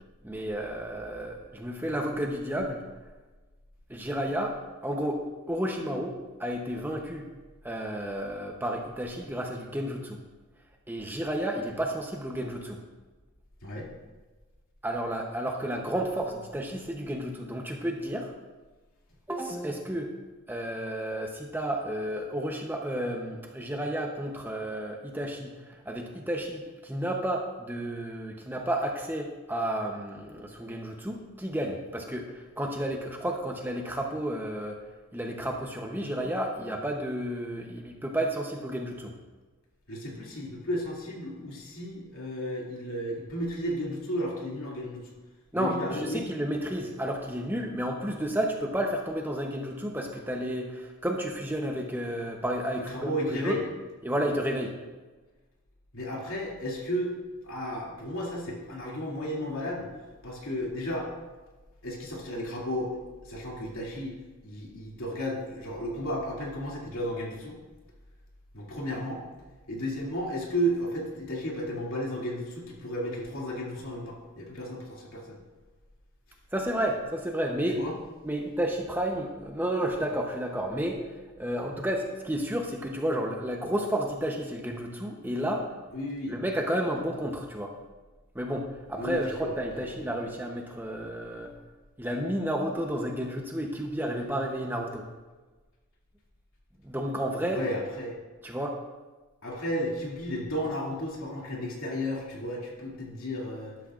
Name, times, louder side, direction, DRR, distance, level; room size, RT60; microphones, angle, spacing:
voice 1, 0.2-2.8 3.9-4.6 4.8-7.3 7.6-10.2 10.9-12.8 14.8-18.3 19.3-20.1 20.5-34.8 35.1-39.1 45.5-53.6 54.0-54.7 76.5-77.8 78.2-81.0 81.4-85.7 86.3-87.7 88.3-91.5 92.0-95.1 96.8-97.6 98.4-98.8, right 1 dB, 10° right, 1 dB, 0.8 m, -31 dB
voice 2, 39.9-45.0 45.5-46.3 52.9-53.6 55.9-57.1 57.4-59.9 60.2-61.1 61.8-62.9 63.2-64.1 64.4-67.6 68.5-69.2 69.7-75.4 77.7-78.0 85.9-86.4 88.9-90.0 97.5-98.2 99.4-103.7, equal, 70° left, -3 dB, 2.5 m, -33 dB
12.0 x 12.0 x 2.5 m, 1.2 s
head